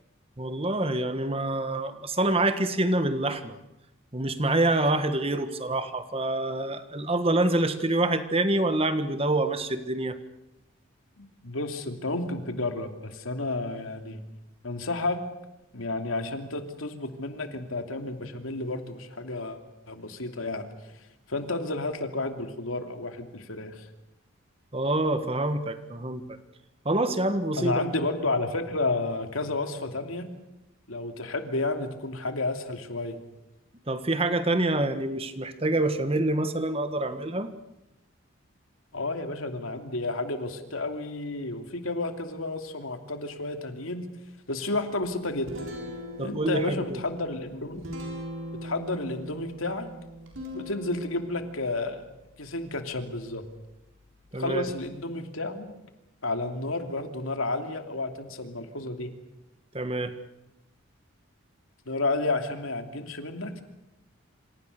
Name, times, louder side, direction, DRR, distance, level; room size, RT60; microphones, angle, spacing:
voice 1, 0.4-3.6 4.1-10.2 24.7-26.2 26.8-27.9 33.9-37.5 46.2-47.0 54.3-54.6 59.7-60.1, right 2 dB, 30° right, 10 dB, 1.6 m, -26 dB
voice 2, 11.2-14.2 14.6-15.2 15.7-19.6 19.9-20.7 21.3-23.9 27.6-30.3 30.9-33.2 38.9-44.0 44.5-45.7 46.2-47.8 48.6-49.9 50.5-52.1 52.4-53.4 54.4-55.7 56.2-59.1 61.9-63.6, left 2 dB, 90° left, 6 dB, 2.9 m, -31 dB
Guitar, 45.0-54.8, equal, 75° right, 7.2 m, -42 dB
27.5 x 27.0 x 6.8 m, 0.92 s
head